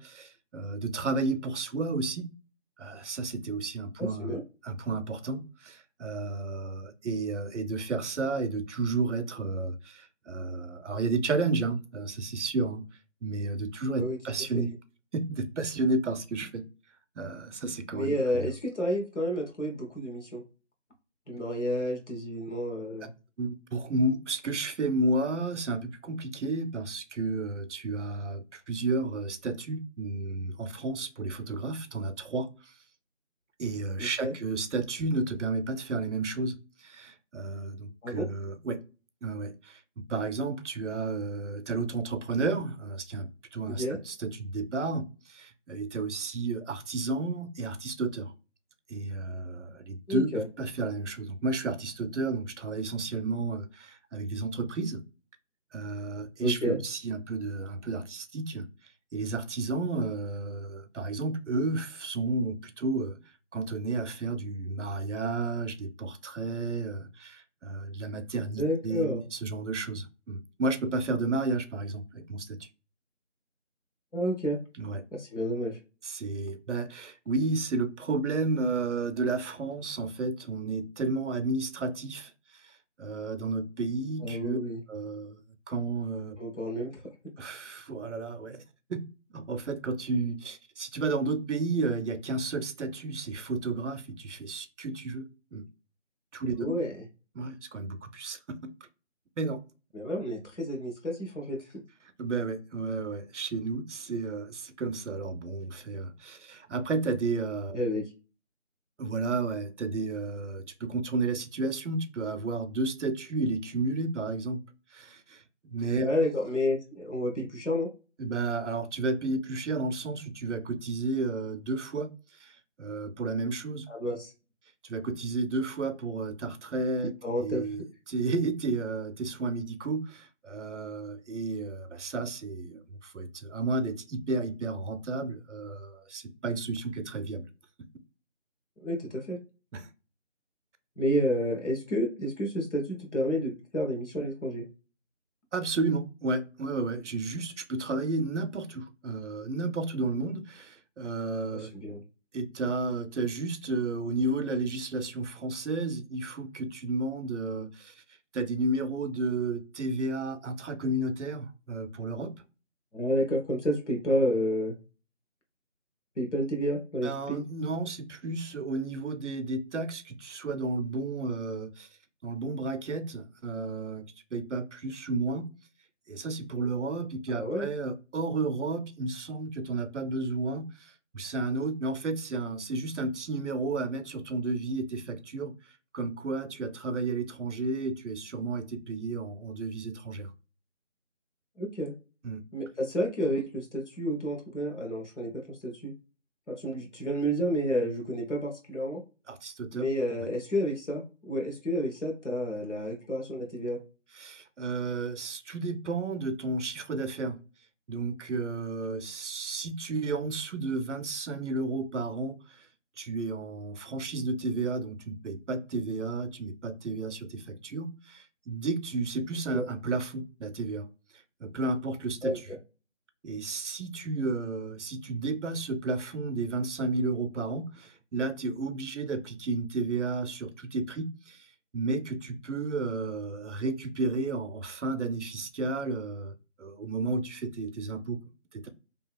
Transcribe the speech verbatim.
heu, de travailler pour soi aussi. Heu, ça, c'était aussi un Ah, c'est point bien. un point important, heu et heu et de faire ça et de toujours être, heu heu, alors il y a des challenges, hein, heu, ça c'est sûr, hein, mais heu, de toujours Oui, être oui, tout à fait. passionné, d'être passionné par ce que je fais. Heu, ça, c'est quand Mais, même très heu, bien. est-ce que tu arrives quand même à trouver beaucoup de missions? De mariages, des événements, heu Mmh, pour m ce que je fais moi, c'est un peu plus compliqué parce que, heu, tu as plusieurs, heu, statuts, mmh, en France pour les photographes. Tu en as trois et heu, OK. chaque, heu, statut ne te permet pas de faire les mêmes choses. Heu, donc Ah bon? heu, ouais, ouais, ouais. Donc par exemple, tu as, heu, tu as l'auto-entrepreneur, heu, ce qui est un plutôt un stat OK. statut de départ, et tu as aussi, heu, artisan et artiste-auteur et heu, les deux peuvent OK. pas faire la même chose. Donc moi, je suis artiste-auteur, donc je travaille essentiellement, heu, avec des entreprises, heu et je fais OK. aussi un peu de un peu d'artistique et les artisans, heu, par exemple, eux f sont plutôt, heu, cantonnés à faire du mariage, des portraits, heu heu, de la maternité, D'accord. ce genre de choses. Mmh. Moi, je peux pas faire de mariage, par exemple, avec mon statut. Ah OK. Ouais, Ah, c'est bien dommage. c'est bah, oui, c'est le problème, heu, de la France, en fait. On est tellement administratif, heu, dans notre pays Ah oui, que, oui. heu, quand, heu, On en parle même pas. oh là là, ouais. En fait, quand tu si tu vas dans d'autres pays, heu, il y a qu'un seul statut, c'est photographe et tu fais ce que tu veux. Mmh. Tous les domaines. Ouais. Ouais, c'est quand même beaucoup plus simple. Mais non. Mais ouais, on est très administratif, en fait. Bah, ouais, ouais, ouais. Chez nous, c'est, heu, c'est comme ça. Alors bon, on fait, heu après tu as des, heu Et avec. voilà, ouais, tu as des, heu tu peux contourner la situation, tu peux avoir deux statuts et les cumuler, par exemple. Mais Ah d'accord, mais c'est on va payer plus cher, non? bah, alors tu vas payer plus cher dans le sens où tu vas cotiser, heu, deux fois, heu, pour la même chose. Ah mince, Tu vas cotiser deux fois pour, heu, ta c'est retraite pas rentable. et tes tes, heu, tes soins médicaux, heu et heu, bah, ça, c'est bon, faut être à moins d'être hyper, hyper rentable, heu, c'est pas une solution qui est très viable. Oui, tout à fait. Mais, heu, est-ce que est-ce que ce statut te permet de faire des missions à l'étranger? Absolument, ouais, ouais, ouais, ouais. J'ai juste je peux travailler n'importe où, heu, n'importe où dans le monde, Ah, heu c'est bien. et tu as tu as juste, heu, au niveau de la législation française, il faut que tu demandes, heu, tu as des numéros de T V A intracommunautaires, heu, pour l'Europe. Ah d'accord, comme ça tu payes pas, heu, tu payes pas le T V A dans les autres Ben, pays? non, c'est plus au niveau des des taxes que tu sois dans le bon, heu, dans le bon bracket, heu, que tu payes pas plus ou moins et ça, c'est pour l'Europe et puis Ah ouais? après, heu, hors Europe, il me semble que tu en as pas besoin ou c'est un autre, mais en fait, c'est un c'est juste un petit numéro à mettre sur ton devis et tes factures, comme quoi tu as travaillé à l'étranger et tu as sûrement été payé en en devises étrangères. OK. Mmh. Mais ah, c'est vrai qu'avec le statut auto-entrepreneur ah non, je connais pas ton statut. Enfin, tu me tu viens de me le dire, mais, heu, je connais pas particulièrement. Artiste-auteur, Mais, heu, ouais. est-ce qu'avec ça ouais, est-ce qu'avec ça, tu as, la récupération de la T V A? Heu, s tout dépend de ton chiffre d'affaires. Donc, heu, si tu es en dessous de vingt-cinq mille euros par an, tu es en franchise de T V A, donc tu ne payes pas de T V A, tu mets pas de T V A sur tes factures. Dès que tu c'est plus un OK. un plafond, la T V A, heu, peu importe le Ah OK. statut et si tu, heu, si tu dépasses ce plafond des vingt-cinq mille euros par an, là, tu es obligé d'appliquer une T V A sur tous tes prix mais que tu peux, heu, récupérer en en fin d'année fiscale, heu heu, au moment où tu fais tes tes impôts, quoi, tes taxes.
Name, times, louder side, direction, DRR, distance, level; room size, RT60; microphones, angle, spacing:
voice 1, 0.0-2.3 2.8-4.4 4.6-12.8 13.2-14.7 15.1-16.6 17.2-18.5 23.4-32.7 33.6-38.8 39.2-48.3 48.9-55.0 55.7-58.6 59.1-63.2 63.5-72.6 74.8-75.0 76.0-82.3 83.0-84.6 84.9-85.4 85.7-86.4 87.4-88.6 88.9-89.0 89.3-95.6 96.3-96.7 97.4-98.6 99.4-99.6 102.2-107.8 109.0-114.6 114.9-115.4 115.7-116.1 118.2-122.1 122.4-122.5 122.8-123.9 124.8-127.1 127.4-137.4 139.7-139.8 145.5-151.7 152.3-157.9 158.3-162.3 167.0-171.9 172.2-174.0 174.3-175.4 176.1-185.5 185.9-190.3 192.2-192.4 199.3-199.9 204.2-207.4 207.9-212.6 213.0-220.9 221.4-222.3 223.2-231.4 231.7-238.2 238.5-238.7, right 3 dB, 70° right, 11 dB, 0.5 m, -32 dB
voice 2, 4.0-4.4 13.9-14.2 14.5-14.6 17.9-20.4 21.3-23.1 34.0-34.3 38.0-38.3 43.7-44.0 50.1-50.4 56.4-56.8 68.6-69.2 74.1-74.6 75.1-75.8 84.2-84.8 86.4-87.0 96.6-96.9 99.9-101.6 107.7-108.0 116.0-117.9 123.9-124.3 127.2-127.7 138.8-139.4 141.0-144.6 151.5-152.0 162.9-164.7 166.2-167.4 177.3-177.7 191.6-191.9 192.5-195.9 196.5-199.0 199.7-203.8 219.5-219.6 222.2-222.6, equal, 70° left, 1 dB, 1.1 m, -30 dB
2.7 x 2.3 x 2.3 m, 0.32 s
figure-of-eight pair, 175°, 37 cm